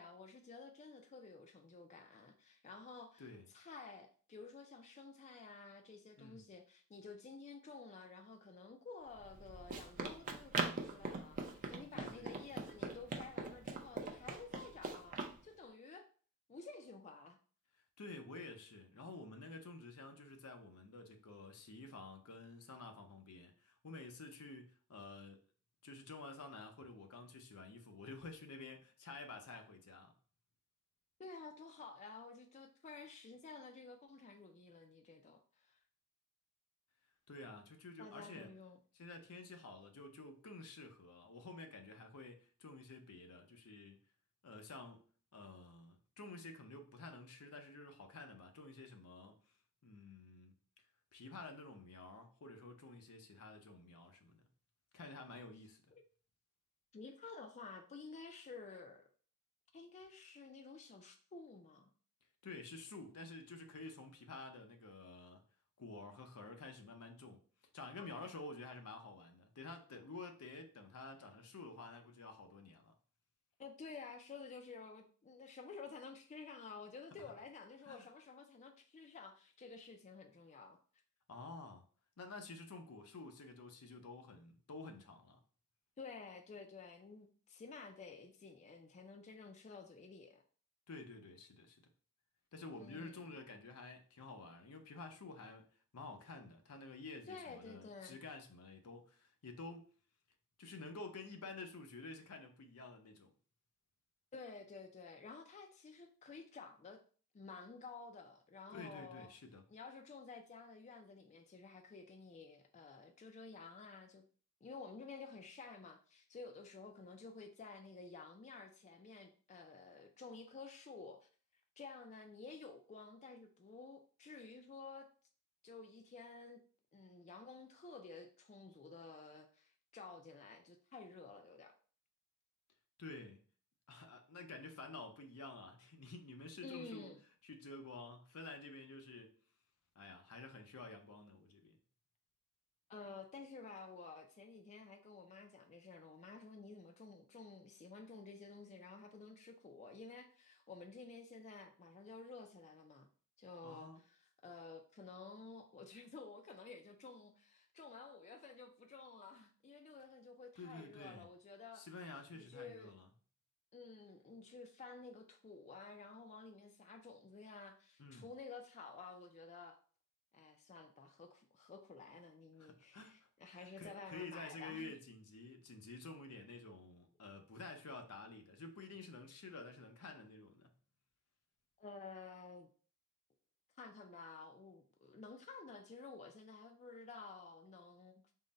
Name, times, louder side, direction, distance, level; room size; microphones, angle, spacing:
voice 1, 0.0-16.1 16.5-17.4 31.2-35.8 38.0-38.8 55.9-56.0 56.9-59.0 59.7-61.9 68.0-68.1 73.6-80.8 86.0-90.4 92.8-93.3 97.3-98.2 104.3-107.0 107.3-109.3 109.7-114.2 114.6-121.3 121.8-125.1 125.6-126.6 126.9-131.7 136.6-137.2 142.9-153.1 153.4-161.8 162.3-162.9 163.7-169.8 170.3-175.0 181.8-182.7 183.8-188.3, left 4 dB, 30° left, 0.3 m, -53 dB
Run, 9.1-15.3, right 3 dB, 35° right, 0.5 m, -42 dB
voice 2, 11.9-12.4 18.0-25.4 25.8-30.1 37.3-38.5 38.9-44.0 44.4-45.0 45.3-49.3 49.8-50.5 51.1-54.4 54.9-55.8 62.4-65.4 65.8-67.4 67.7-72.9 77.2-77.3 77.9-78.1 81.3-81.8 82.2-85.4 90.9-91.9 92.5-95.7 95.9-99.9 100.6-103.3 108.7-109.6 133.0-133.4 133.9-137.1 137.4-139.3 140.0-141.8 153.6-154.0 160.6-161.3 161.7-163.1 168.0-168.3 172.6-173.3 173.5-180.7, left 3 dB, 80° left, 0.6 m, -51 dB
3.8 x 2.1 x 3.9 m
head